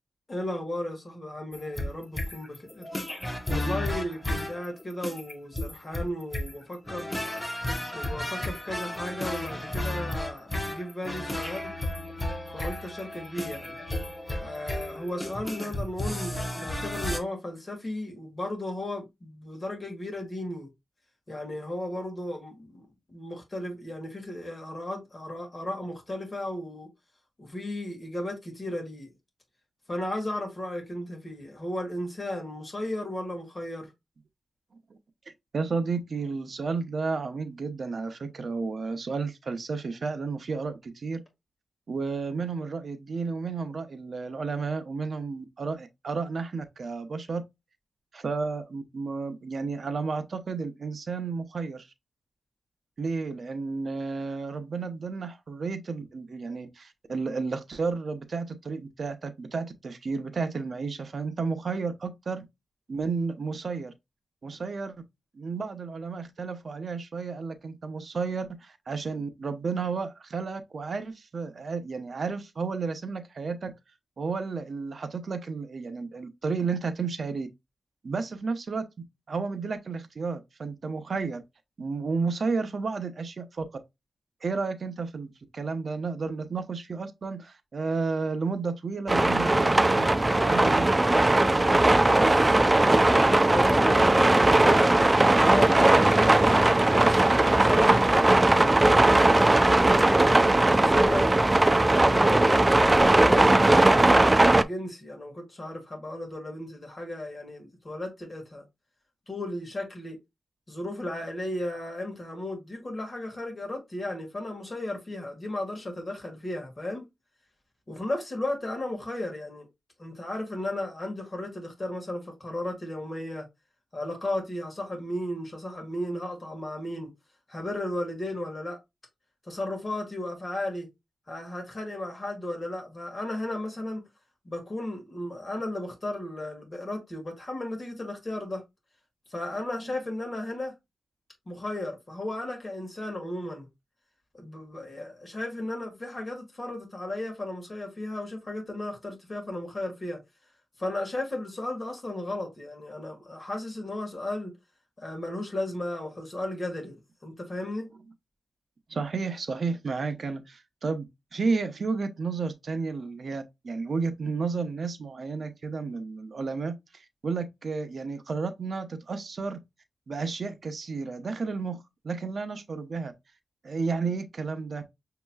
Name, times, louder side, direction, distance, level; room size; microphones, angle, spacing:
voice 1, 0.3-2.9 3.5-7.1 7.9-11.7 12.5-13.8 14.4-20.7 21.3-26.9 27.4-29.1 29.9-33.9 86.3-86.4 91.9-94.8 95.2-98.8 99.3-101.3 101.8-103.9 104.6-108.6 109.3-110.2 110.7-117.0 117.9-119.7 120.0-123.5 123.9-127.1 127.5-128.8 129.5-130.9 131.3-134.0 134.4-138.6 139.3-140.7 141.5-143.7 144.4-150.2 150.8-154.5 155.0-157.9, left 1 dB, 35° left, 1.8 m, -35 dB
sound 1, 1.5-17.2, left 1 dB, 15° left, 1.0 m, -33 dB
voice 2, 35.5-41.2 41.9-47.4 48.1-51.9 53.0-62.5 62.9-63.9 64.4-64.9 65.3-73.7 74.2-77.5 78.0-78.9 79.3-81.4 81.8-83.7 84.4-90.1 90.4-91.5 158.9-161.0 161.3-169.6 170.1-173.1 173.6-174.8, right 4 dB, 55° right, 0.7 m, -32 dB
sound 2, 89.1-104.6, right 2 dB, 20° right, 0.3 m, -19 dB
6.2 x 2.9 x 2.3 m
wide cardioid pair, 90°, 0 cm